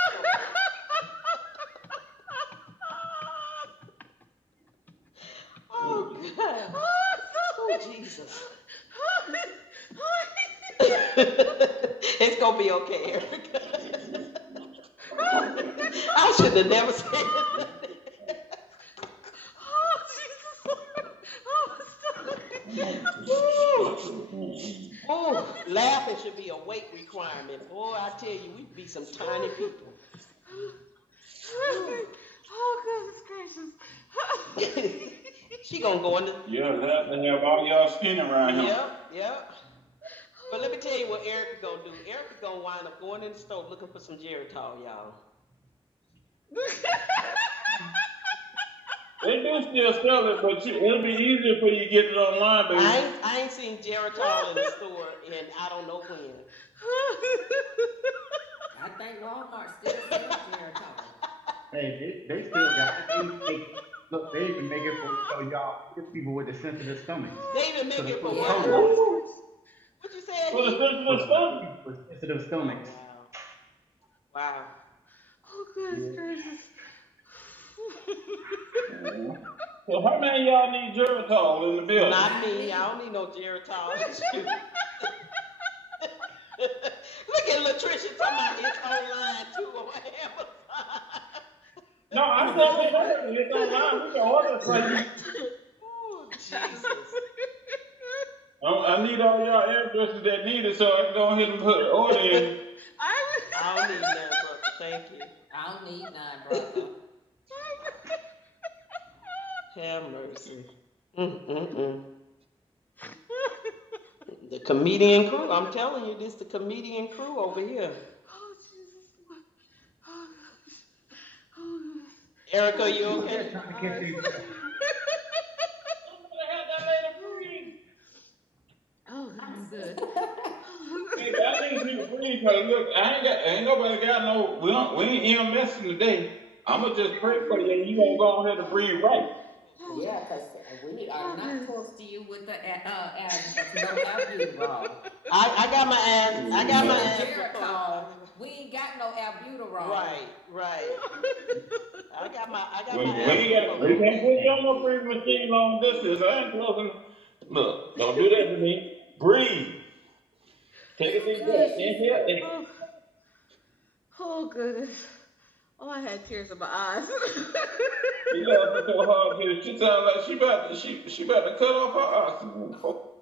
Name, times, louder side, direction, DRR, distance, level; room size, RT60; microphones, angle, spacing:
voice 1, 0.0-2.0 2.3-3.7 6.5-11.5 15.0-15.5 15.8-16.5 17.1-17.6 18.8-18.9 19.3-23.1 24.9-25.6 26.8-27.0 27.3-27.4 27.8-28.4 28.8-29.7 30.5-30.8 31.4-35.1 35.8-35.9 40.0-41.1 41.3-42.4 46.5-49.6 50.3-50.4 50.7-50.9 53.9-58.9 59.7-59.8 62.5-63.8 64.2-65.3 66.8-67.1 67.3-67.6 68.3-69.2 70.0-70.2 75.5-77.0 77.3-79.2 79.4-79.8 83.7-85.7 86.2-86.3 88.2-89.6 89.9-90.0 92.6-94.0 94.4-95.5 96.3-98.3 99.3-99.5 103.0-105.0 106.0-106.1 107.5-108.2 108.9-109.6 113.0-113.7 117.1-117.6 118.3-118.9 119.3-119.4 120.0-120.8 121.1-122.1 122.7-126.0 126.8-126.9 127.2-127.7 128.1-128.3 129.1-130.0 130.7-132.3 137.1-137.7 138.6-138.8 139.8-140.1 141.2-141.7 143.3-144.9 150.8-152.3 153.2-153.3 154.8-154.9 158.0-158.3 160.7-161.7 162.4-162.6 164.1-165.2 165.8-168.8, left 1 dB, 15° left, 9 dB, 0.4 m, -32 dB
voice 2, 5.2-6.7 7.6-8.0 8.3-8.5 10.8-11.3 12.0-14.1 15.9-17.4 19.0-19.1 22.3-22.4 22.7-23.0 23.3-23.9 25.0-29.5 31.7-31.9 34.6-34.9 35.6-36.3 38.4-39.6 40.5-43.8 44.1-45.1 52.7-56.4 59.9-60.4 67.5-68.7 70.1-70.8 72.6-72.8 74.3-74.6 82.0-84.5 86.6-90.4 90.7-91.2 95.8-97.0 102.1-102.4 103.5-105.3 106.5-106.9 109.8-110.6 111.2-112.0 114.4-118.0 122.5-123.4 139.9-140.0 145.3-147.2 147.5-148.0 149.8-151.0 152.1-153.4 153.7-154.0, left 4 dB, 80° left, 8 dB, 0.5 m, -28 dB
voice 3, 5.8-6.2 13.2-13.4 13.6-14.7 15.1-15.5 15.9-16.0 17.5-17.6 18.2-18.3 22.7-23.1 23.3-23.4 23.8-24.9 31.3-31.5 36.5-38.8 49.2-53.0 68.7-69.2 70.5-71.6 79.0-79.3 79.9-82.2 92.1-95.0 98.6-102.5 110.5-110.6 126.4-127.6 131.2-136.3 136.7-139.3 146.3-147.1 152.9-157.0 157.5-158.8 159.2-159.8 161.0-162.6 168.3-172.9, right 4 dB, 70° right, 7 dB, 0.6 m, -24 dB
voice 4, 58.7-61.2 68.2-68.7 82.2-82.9 92.4-93.1 105.3-106.9 129.4-130.5 139.9-145.0 146.6-148.0 148.3-150.2 161.0-162.2 172.7-172.9, left 2 dB, 60° left, 3 dB, 0.9 m, -36 dB
voice 5, 61.7-63.6 64.1-65.8 66.1-67.3 67.9-68.9 71.1-71.2 71.9-72.9 73.3-73.6 75.9-76.9 78.4-78.8 107.6-108.2 123.1-124.2 146.6-146.9 153.0-153.4 153.8-153.9 154.4-154.5, right 1 dB, 25° right, 3 dB, 0.9 m, -33 dB
7.5 x 4.5 x 4.1 m, 1.0 s
wide cardioid pair, 85°, 10 cm